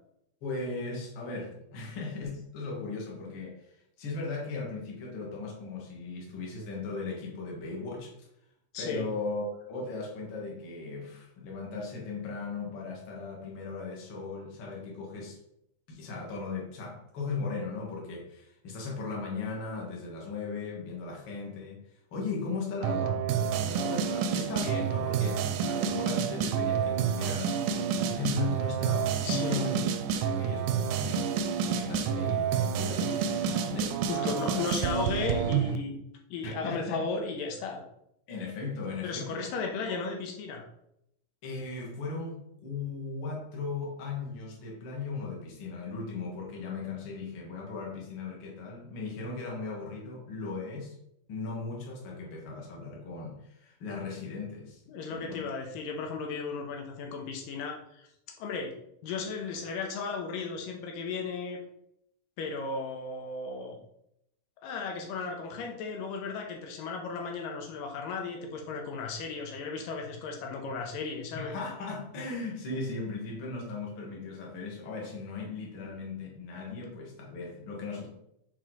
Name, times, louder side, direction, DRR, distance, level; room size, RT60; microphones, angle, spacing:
voice 1, 0.4-8.1 8.8-15.4 15.9-21.8 22.1-31.3 31.7-34.4 36.4-37.0 38.3-39.5 39.9-40.0 41.4-50.9 51.3-54.8 55.1-55.4 71.4-78.1, left 3 dB, 45° left, -2 dB, 1.7 m, -37 dB
voice 2, 8.7-9.1 29.2-29.7 34.1-36.0 36.3-37.8 39.0-40.6 54.9-58.1 58.4-58.7 59.0-61.6 62.4-63.8 64.6-71.6, left 4 dB, 85° left, 2 dB, 2.4 m, -35 dB
sound 1, 22.8-35.8, right 7 dB, 80° right, 1.9 m, -29 dB
6.1 x 4.5 x 3.8 m, 0.76 s
omnidirectional pair, 3.9 m